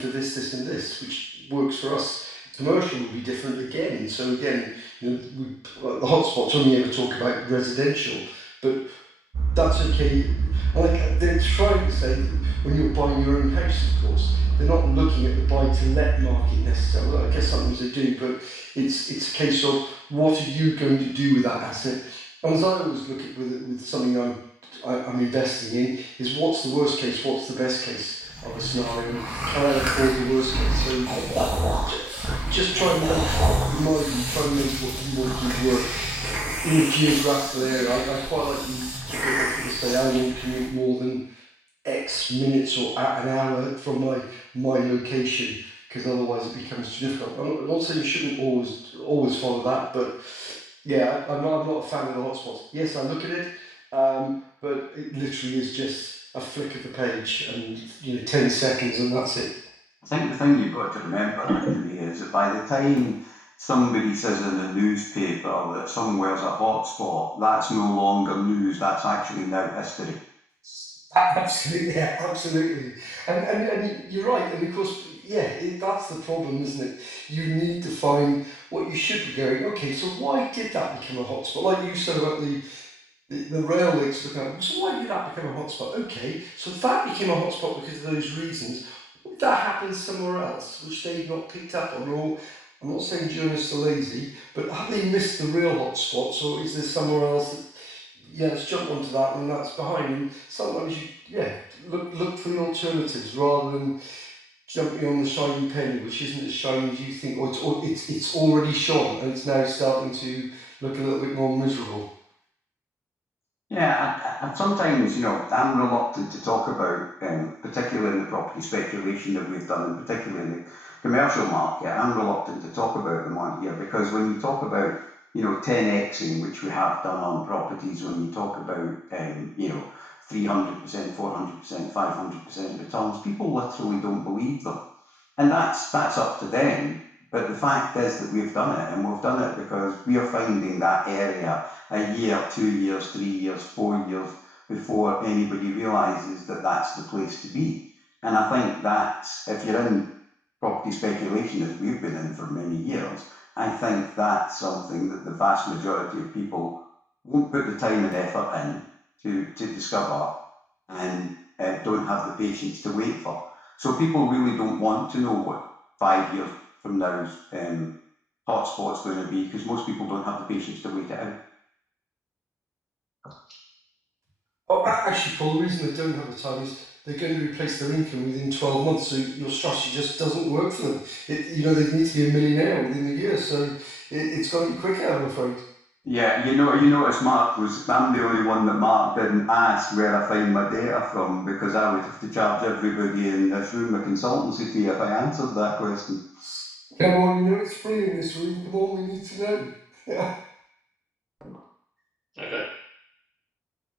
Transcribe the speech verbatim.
to this, this and this, which works for us. Commercial would be different again. So again, you know, we, well, the hotspots only ever talk about residential, but that's okay. Like they're trying to say, when you're buying your own house, of course, they're not looking at the buy-to-let market necessarily. I guess sometimes they do, but it's it's a case of what are you going to do with that asset? And as I always look at with with something I'm I, I'm investing in, is what's the worst case, what's the best case of a scenario? Can I afford the worst case? So just try and make, in my view, try and make what you want to work in a geographical area. I, I quite like to, to say I won't commute more than X minutes or an hour from my my location, because otherwise it becomes too difficult. I'm not saying you shouldn't always always follow that, but yeah, I'm not, I'm not a fan of the hotspots. Yes, I look at it, um, but it literally is just a flick of the page and you know ten seconds and that's it. I think the thing you've got to remember, Anthony, is that by the time somebody says in the newspaper that somewhere's a hotspot, that's no longer news, that's actually now history. Absolutely, yeah, absolutely. And, and, and you're right, and of course, yeah, it, that's the problem, isn't it? You need to find what you should be going, okay, so why did that become a hotspot? Like you said about the The, the rail links, so why did that become a hotspot? Okay, so that became a hotspot because of those reasons. That happens somewhere else, which they've not picked up on. Or I'm not saying journalists are lazy, but have they missed the real hotspots, or is there somewhere else that, yeah, let's jump onto that one that's behind? And sometimes you, yeah, look look for the alternatives rather than jumping on the shiny penny, which isn't as shiny as you think, or it's or it's it's already shone and it's now starting to look a little bit more miserable. Yeah, and sometimes, you know, I'm reluctant to talk about, um, particularly in the property speculation that we've done, and particularly in the commercial market, I'm reluctant to talk about them on here, because when you talk about, you know, ten Xing, which we have done on properties, when you talk about, um, you know, three hundred percent, four hundred percent, five hundred percent returns, people literally don't believe them. And that's that's up to them. But the fact is that we've done it, and we've done it because we are finding that area a year, two years, three years, four years before anybody realises that that's the place to be. And I think that if you're in property speculation, as we've been in for many years, I think that's something that the vast majority of people won't put the time and effort in to, to discover, and uh, don't have the patience to wait for. So people really don't want to know what five years from now's um, hotspot's going to be, because most people don't have the patience to wait it out. Oh, actually, Paul, the reason they don't have the time is they're going to replace their income within twelve months, so your strategy just doesn't work for them. It, you know, they need to be a millionaire within the year, so it, it's got to be quicker, I'm afraid. Yeah, you know, you notice Mark was, I'm the only one that Mark didn't ask where I find my data from, because I would have to charge everybody in this room a consultancy fee if I answered that question. Come on, you know it's free in this room, come on, we need to know. Yeah. Okay.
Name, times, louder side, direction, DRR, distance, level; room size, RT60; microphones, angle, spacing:
voice 1, 0.0-5.5 5.8-9.0 9.5-24.3 24.7-32.2 32.5-36.2 36.6-41.4 41.8-50.5 50.8-54.3 54.6-59.5 70.6-82.9 83.3-89.0 89.2-104.3 104.7-112.0 174.7-185.6 196.4-196.6 197.0-199.7 200.1-200.3, right 1 dB, 60° right, -4 dB, 1.1 m, -26 dB
sound 1, 9.3-17.7, right 5 dB, 80° right, 0.3 m, -22 dB
sound 2, 28.3-40.7, right 1 dB, 20° right, 0.7 m, -28 dB
voice 2, 60.0-70.1 113.7-124.9 125.3-134.8 135.4-136.9 137.3-144.3 144.7-147.8 148.2-150.0 150.6-156.7 157.2-158.8 159.2-160.3 160.9-161.3 161.6-163.4 163.8-165.6 166.0-166.5 166.8-167.9 168.5-171.3 186.0-196.5, left 1 dB, 45° left, -5 dB, 1.0 m, -25 dB
voice 3, 61.4-61.8 173.2-173.6 201.4-201.6 202.4-202.6, right 1 dB, 5° right, -6 dB, 1.2 m, -29 dB
4.6 x 2.6 x 2.6 m, 0.64 s
wide cardioid pair, 150°, 6 cm